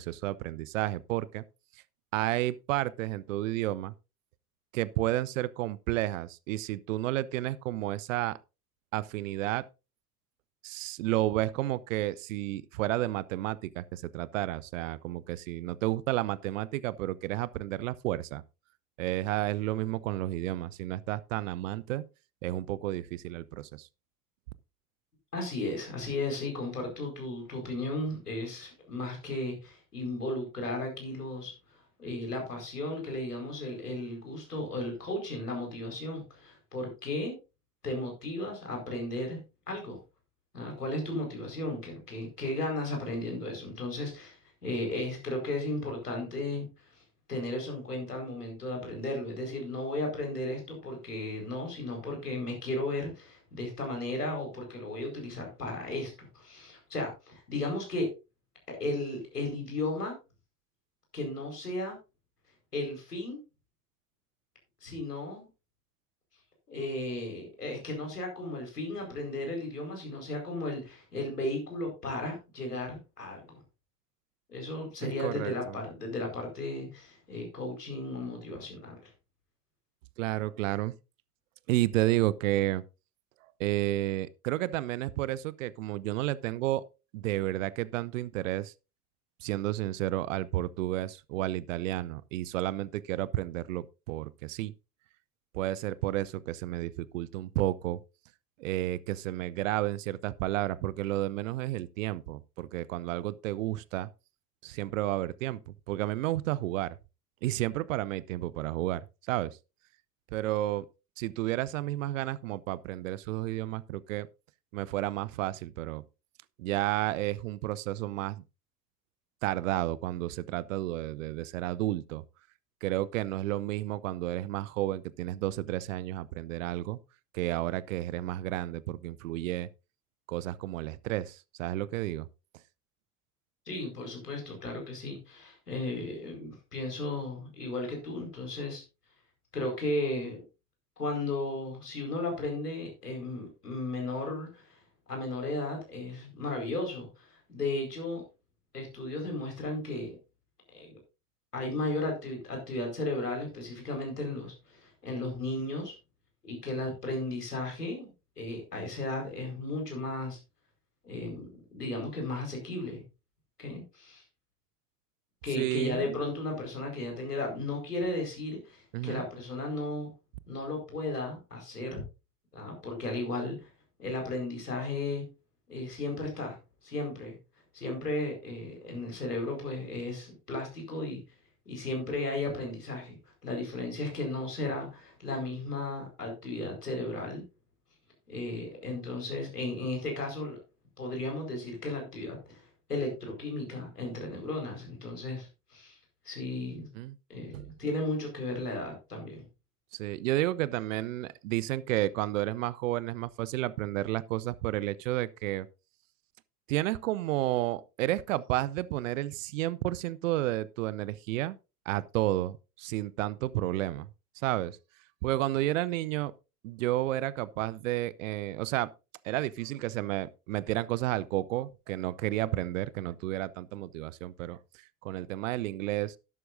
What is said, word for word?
proceso de aprendizaje, porque hay partes en tu idioma que pueden ser complejas y si tú no le tienes como esa afinidad, lo ves como que si fuera de matemáticas que se tratara, o sea, como que si no te gusta la matemática pero quieres aprender la fuerza, es, es lo mismo con los idiomas, si no estás tan amante, es un poco difícil el proceso. Así es, así es, y comparto tu, tu opinión, es más que involucrar aquí los, eh, la pasión, que le digamos el, el gusto o el coaching, la motivación. ¿Por qué te motivas a aprender algo? ¿Ah? ¿Cuál es tu motivación? ¿Qué, qué, qué ganas aprendiendo eso? Entonces, eh, es, creo que es importante tener eso en cuenta al momento de aprenderlo. Es decir, no voy a aprender esto porque no, sino porque me quiero ver de esta manera o porque lo voy a utilizar para esto. O sea, digamos que el, el idioma que no sea el fin, sino eh, es que no sea como el fin aprender el idioma, sino sea como el, el vehículo para llegar a algo. Eso sería desde la, par desde la parte eh, coaching o motivacional. Claro, claro. Y te digo que eh, creo que también es por eso que como yo no le tengo de verdad que tanto interés, siendo sincero, al portugués o al italiano y solamente quiero aprenderlo porque sí, puede ser por eso que se me dificulta un poco. Eh, que se me graben ciertas palabras, porque lo de menos es el tiempo, porque cuando algo te gusta, siempre va a haber tiempo, porque a mí me gusta jugar, y siempre para mí hay tiempo para jugar, ¿sabes? Pero si tuviera esas mismas ganas como para aprender esos dos idiomas, creo que me fuera más fácil, pero ya es un proceso más tardado cuando se trata de, de, de ser adulto. Creo que no es lo mismo cuando eres más joven, que tienes doce, trece años, aprender algo, que ahora que eres más grande, porque influye cosas como el estrés. ¿Sabes lo que digo? Sí, por supuesto, claro que sí. Eh, pienso igual que tú, entonces creo que cuando, si uno lo aprende en menor, a menor edad, es maravilloso. De hecho, estudios demuestran que eh, hay mayor acti- actividad cerebral específicamente en los, en los niños y que el aprendizaje eh, a esa edad es mucho más, eh, digamos que más asequible, ¿ok? Que, que ya de Sí. pronto una persona que ya tenga edad. No quiere decir que Ujú. la persona no, no lo pueda hacer, ¿ah? Porque al igual el aprendizaje eh, siempre está, siempre, siempre eh, en el cerebro pues es plástico y, y siempre hay aprendizaje. La diferencia es que no será la misma actividad cerebral. Eh, entonces, en, en este caso podríamos decir que la actividad electroquímica entre neuronas. Entonces, sí, Mm. eh, tiene mucho que ver la edad también. Sí, yo digo que también dicen que cuando eres más joven es más fácil aprender las cosas por el hecho de que tienes como, eres capaz de poner el cien por ciento de tu energía a todo sin tanto problema, ¿sabes? Porque cuando yo era niño, yo era capaz de, eh, o sea, era difícil que se me metieran cosas al coco que no quería aprender, que no tuviera tanta motivación, pero con el tema del inglés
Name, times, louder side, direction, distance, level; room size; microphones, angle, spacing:
voice 1, 0.0-1.4 2.1-3.9 4.7-8.4 8.9-9.6 10.6-18.4 19.0-22.0 22.4-23.9 75.0-75.8 80.2-81.0 81.7-82.8 83.6-86.8 87.1-88.7 89.4-94.7 95.5-98.0 98.6-104.1 104.6-105.6 105.9-106.9 107.4-109.0 109.3-109.6 110.3-110.9 111.2-114.3 114.7-116.0 116.6-118.4 119.4-122.2 122.8-127.0 127.3-129.7 130.3-132.3 165.6-166.2 168.9-169.3 197.0-197.1 197.5-197.7 199.9-205.7 206.7-211.6 211.9-214.1 214.4-214.8 215.2-216.3 216.6-218.9 219.2-224.6 225.0-226.1, right 16 dB, 55° right, 0.7 m, -31 dB
voice 2, 25.3-37.3 37.8-39.4 39.7-40.0 40.5-47.0 47.3-58.1 58.7-60.1 61.1-62.0 62.7-63.4 64.8-65.4 66.7-73.6 74.5-79.1 133.7-138.8 139.5-140.4 141.0-144.8 145.1-148.2 148.7-150.2 150.7-151.0 151.5-155.9 156.4-160.4 161.0-163.0 163.6-164.2 165.4-170.1 170.5-172.0 172.5-173.7 174.0-175.2 175.7-176.6 176.8-177.4 177.7-181.2 181.6-183.2 183.4-187.4 188.3-190.6 191.0-196.0 196.2-196.9 197.3-199.4, left 2 dB, 80° left, 4.9 m, -35 dB
12.5 x 11.0 x 2.6 m
figure-of-eight pair, 75°, 46 cm